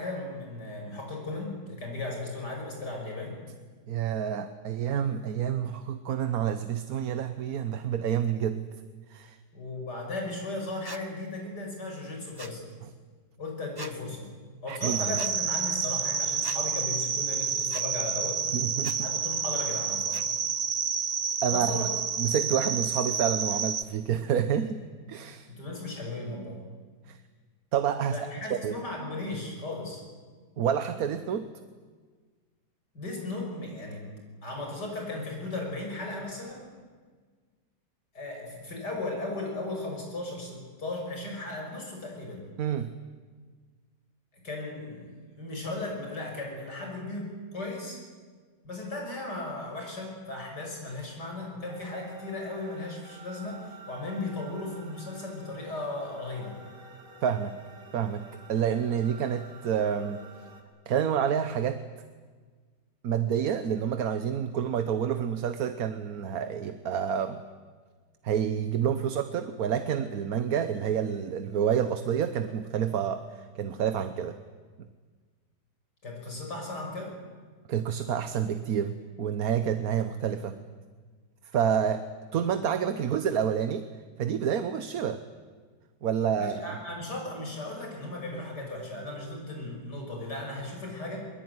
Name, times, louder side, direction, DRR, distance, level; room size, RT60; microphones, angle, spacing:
voice 1, 0.0-3.4 9.5-12.6 13.4-14.3 14.6-18.4 19.0-20.3 21.5-21.9 25.5-26.6 28.1-30.0 32.9-34.1 34.4-36.7 38.1-42.5 44.3-48.0 48.6-56.6 76.0-77.2 86.4-91.3, left 2 dB, 75° left, 1 dB, 6.9 m, -36 dB
voice 2, 3.9-8.7 9.1-9.4 14.7-15.2 18.5-19.1 21.4-21.9 22.2-24.8 25.1-25.5 27.1-27.2 27.7-28.2 28.5-28.8 30.6-31.5 42.6-42.9 57.2-57.6 57.9-60.2 60.9-61.8 63.0-67.4 68.2-74.4 77.7-80.6 81.5-82.1 82.3-83.9 84.2-85.2 86.0-86.5, right 8 dB, 60° right, 10 dB, 1.4 m, -28 dB
sound 1, 10.9-11.0 12.4-12.6 13.8-13.9 15.2-15.3 16.4-16.6 17.7-17.9 18.8-19.0 20.1-20.3, right 2 dB, 15° right, 1.0 m, -41 dB
sound 2, 14.8-23.8, right 6 dB, 40° right, 0.7 m, -29 dB
sound 3, 51.6-60.6, right 2 dB, 85° right, 3.9 m, -50 dB
22.0 x 22.0 x 9.7 m, 1.5 s
omnidirectional pair, 1.8 m